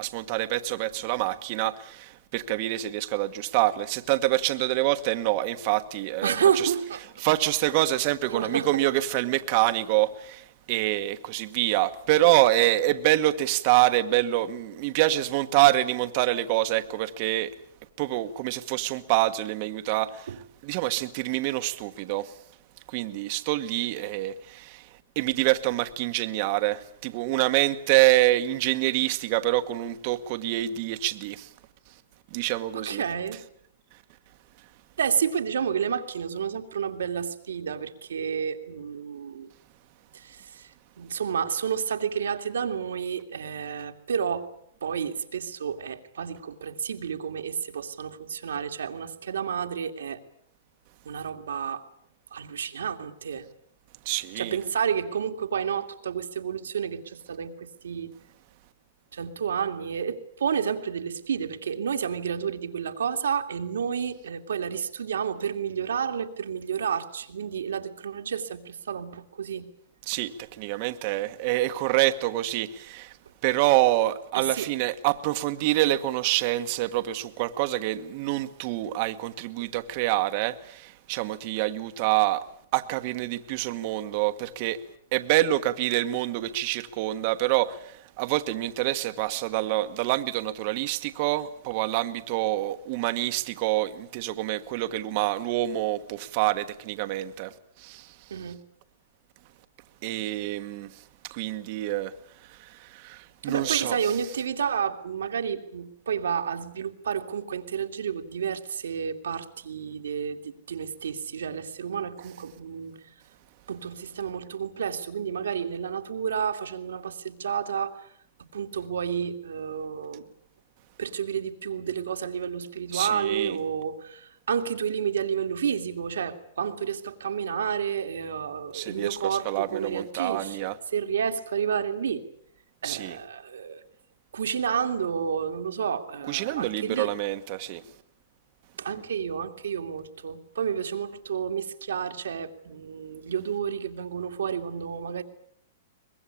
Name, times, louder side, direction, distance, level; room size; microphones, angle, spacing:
voice 1, 0.0-6.7 7.2-17.5 18.0-20.3 20.6-22.4 22.9-31.5 32.3-33.0 54.0-54.6 70.1-73.2 73.4-82.5 82.7-84.8 85.1-98.4 100.0-102.1 102.4-104.0 122.9-123.6 128.7-130.8 132.8-133.2 136.3-137.8, right 16 dB, 45° right, 1.3 m, -26 dB
voice 2, 6.2-7.0 8.3-8.7 20.3-20.4 32.7-33.4 35.0-39.5 40.1-40.7 41.0-44.5 44.8-50.2 51.0-51.9 52.3-53.5 54.4-58.1 59.1-69.7 74.3-74.7 98.3-98.6 103.4-113.0 113.7-118.1 118.5-120.3 121.0-132.3 132.8-133.8 134.3-137.1 138.8-145.2, right 7 dB, 90° right, 2.3 m, -30 dB
23.5 x 21.0 x 8.6 m
hypercardioid pair, 145°, 0 cm